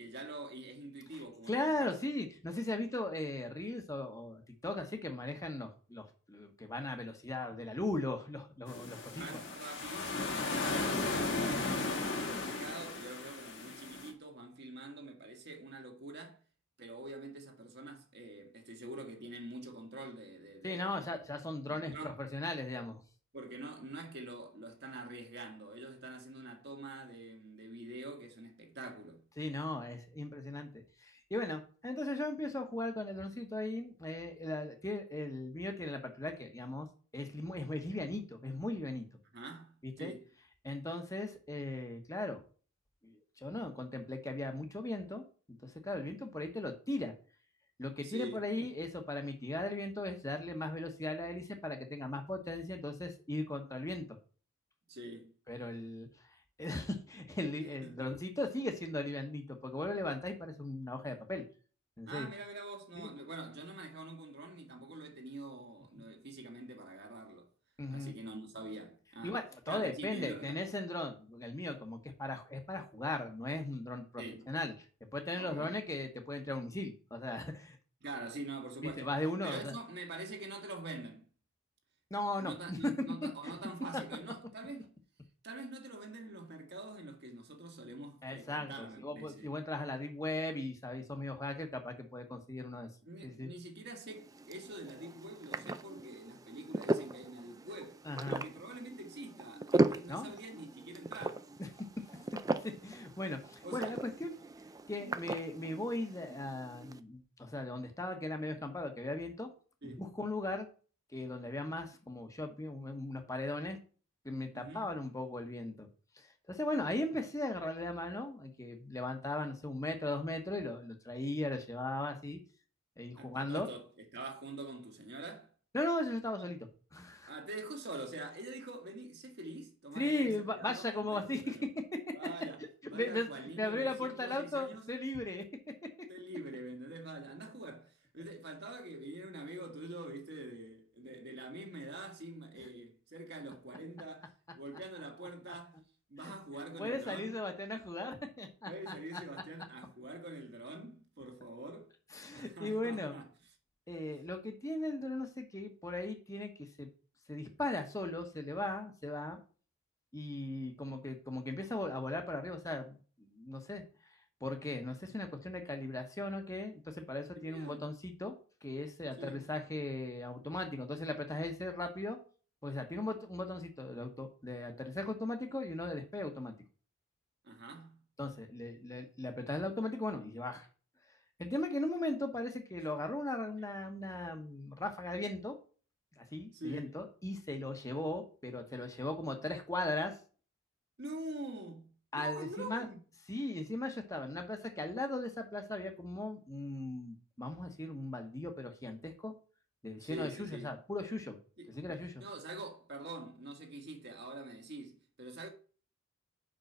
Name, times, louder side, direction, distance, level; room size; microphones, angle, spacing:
voice 1, 0.0-2.0 9.1-16.4 16.8-21.1 21.6-22.2 23.3-29.2 39.3-40.3 48.0-48.5 54.9-55.3 57.8-58.1 62.1-67.5 67.9-69.4 69.7-70.6 74.2-74.5 75.4-75.8 78.0-79.1 79.4-81.3 82.4-84.9 85.4-89.5 93.0-98.0 98.3-101.5 103.6-104.0 104.3-104.4 109.8-110.0 114.5-114.9 123.2-125.5 127.3-131.7 132.1-134.9 136.1-145.8 146.1-147.3 148.6-151.9 152.3-153.3 167.3-167.8 169.2-169.4 177.4-178.0 186.5-186.9 191.0-193.0 200.0-200.8 201.6-201.7 202.2-205.5, right 2 dB, 55° right, 1.6 m, -46 dB
voice 2, 1.5-9.3 20.6-23.0 29.4-36.9 37.1-39.1 39.8-40.1 40.6-42.4 43.0-47.1 47.8-54.1 55.5-56.1 56.6-61.4 62.0-62.3 63.0-63.1 67.8-68.1 69.2-74.7 75.1-77.8 78.8-79.7 82.1-82.9 83.2-83.5 88.2-92.9 93.2-93.5 98.0-98.4 100.1-100.3 101.6-101.7 102.6-104.3 104.9-109.5 109.8-110.7 111.1-113.8 114.2-115.9 116.2-122.4 123.0-123.7 125.7-127.3 129.9-131.6 131.9-132.0 132.9-135.4 146.2-146.3 146.8-149.2 152.1-153.2 153.9-156.5 156.8-156.9 157.3-159.4 160.1-163.8 164.4-168.3 168.6-172.2 172.6-176.5 178.2-180.7 181.4-185.6 186.2-190.2 192.1-192.9 193.3-199.3 199.8-201.4 201.7-202.2, left 2 dB, 15° left, 1.1 m, -38 dB
sound 1, 8.7-14.1, left 3 dB, 60° left, 1.9 m, -36 dB
sound 2, 94.1-107.0, right 2 dB, 15° right, 0.4 m, -38 dB
5.5 x 5.1 x 6.5 m
head